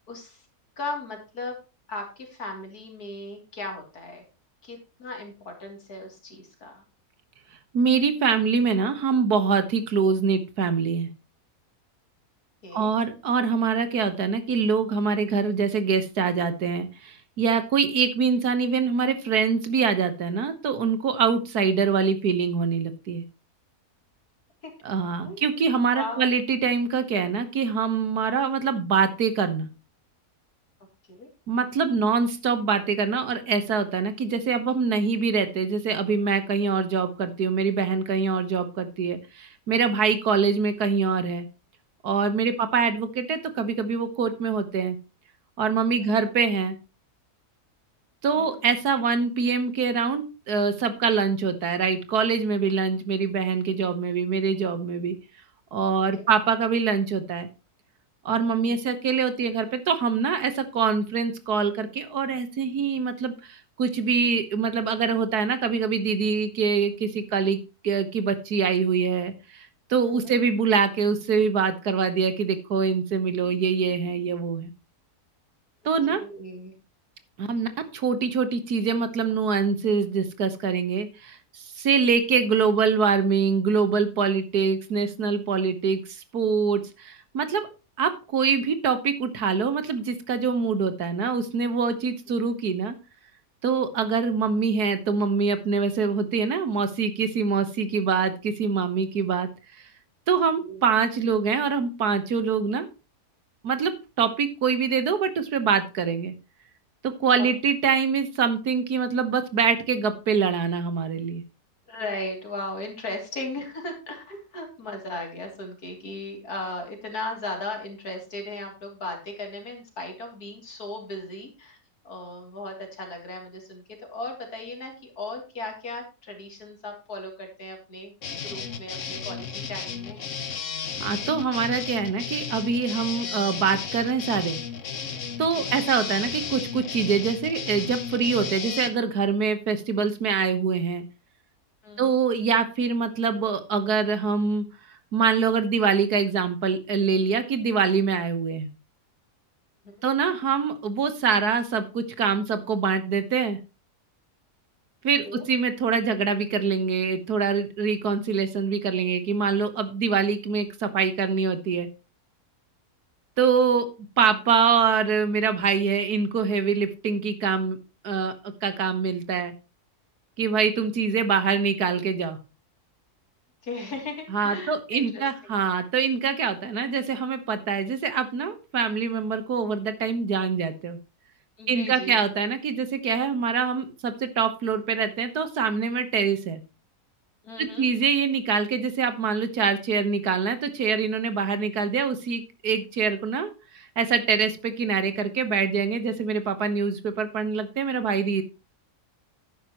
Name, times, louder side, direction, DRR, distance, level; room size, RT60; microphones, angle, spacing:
voice 1, 0.1-0.4 0.8-1.6 1.9-4.2 4.6-6.8 12.6-12.9 24.6-24.7 25.2-25.4 25.9-26.3 31.1-31.3 42.5-42.6 46.0-46.2 48.3-48.6 56.0-56.3 58.7-58.8 70.1-70.4 76.1-76.7 100.7-100.8 107.4-107.5 111.9-121.8 122.0-123.8 124.1-128.1 128.4-130.3 135.5-135.8 141.8-142.2 149.8-149.9 155.2-155.4 163.7-163.9 173.6-175.5 181.6-182.2 186.3-186.4 187.4-187.9, left 2 dB, 75° left, 2 dB, 3.5 m, -37 dB
voice 2, 7.7-11.1 12.7-23.2 24.8-29.7 31.5-41.5 42.0-45.0 45.6-46.8 48.2-55.2 55.7-57.5 58.3-74.7 75.9-76.2 77.4-87.7 88.0-93.0 93.6-99.5 100.3-102.9 103.6-103.9 104.2-106.3 107.0-111.4 131.0-134.6 135.4-141.0 142.0-144.6 145.1-148.7 150.0-153.6 155.0-161.9 163.4-163.9 164.2-167.8 168.0-169.5 170.4-172.4 174.3-181.0 181.7-186.6 187.6-198.4, right 6 dB, 80° right, 11 dB, 1.8 m, -24 dB
sound 1, 128.2-138.9, left 6 dB, 55° left, 1.4 m, -34 dB
11.0 x 9.7 x 3.0 m, 0.30 s
omnidirectional pair, 1.7 m